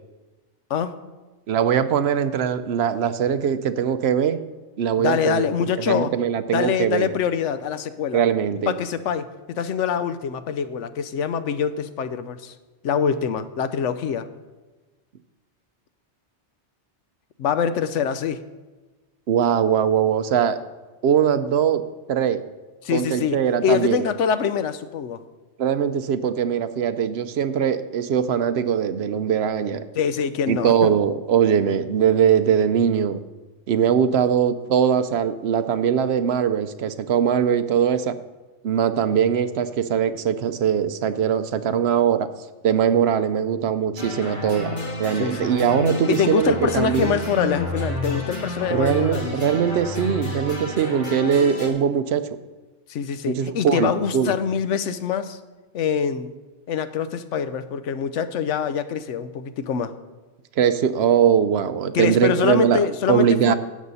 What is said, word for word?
Ah, La voy a poner entre la, la serie que, que tengo que ver, la voy a dale, dale, poner, porque realmente me muchacho, la tengo dale, que dale ver, prioridad a la secuela. Y para que realmente. sepáis, está haciendo la última película que se llama Beyond the Spider-Verse. La última, la trilogía. Va a haber tercera, sí. Wow, wow, wow. O sea, una, dos, tres, Sí, con sí, sí. tercera Y a ti te encantó también. la primera, supongo. Realmente sí, porque mira, fíjate, yo siempre he sido fanático de, del Hombre Araña Sí, sí, ¿quién y no? todo, óyeme, desde, desde niño. Y me ha gustado todas, o sea, la, también la de Marvels, que sacó Marvel y todo esa, más también estas que se, se, que se sacaron, sacaron ahora de Miles Morales, me han gustado muchísimo todas, Sí, realmente. Y sí. ahora tú ¿Y te gusta diciéndome el que personaje de Miles también, Morales al final? ¿Te gusta el personaje de Miles real- Morales? realmente sí, realmente sí, porque él es, es un buen muchacho, Sí, sí, sí. muchacho Y te va a cool, gustar cool. mil veces más en, en Across the Spider-Verse, porque el muchacho ya, ya creció un poquitico más. Creció, oh, wow, Crees, tendré pero que solamente, verla solamente fue, obligada.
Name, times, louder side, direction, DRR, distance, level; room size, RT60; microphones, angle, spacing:
voice 1, 1.5-4.4 4.8-5.5 5.8-7.1 8.1-8.7 19.3-20.6 21.0-21.8 22.1-22.4 22.9-24.0 25.6-29.8 30.5-33.2 33.7-38.2 38.6-42.3 42.6-47.2 48.7-52.2 53.2-54.3 60.6-62.8 63.1-63.5, right 8 dB, 65° right, 11 dB, 0.8 m, -21 dB
voice 2, 5.0-6.1 6.5-8.2 8.7-12.5 12.8-14.3 17.4-18.4 22.8-25.2 30.0-30.9 45.2-45.5 46.1-49.3 52.9-55.4 55.7-56.3 56.7-59.9 61.9-63.5, left 7 dB, 85° left, 12 dB, 1.0 m, -24 dB
sound 1, 44.0-51.7, left 2 dB, 45° left, 1.9 m, -30 dB
12.5 x 8.3 x 4.1 m, 1.2 s
omnidirectional pair, 1.2 m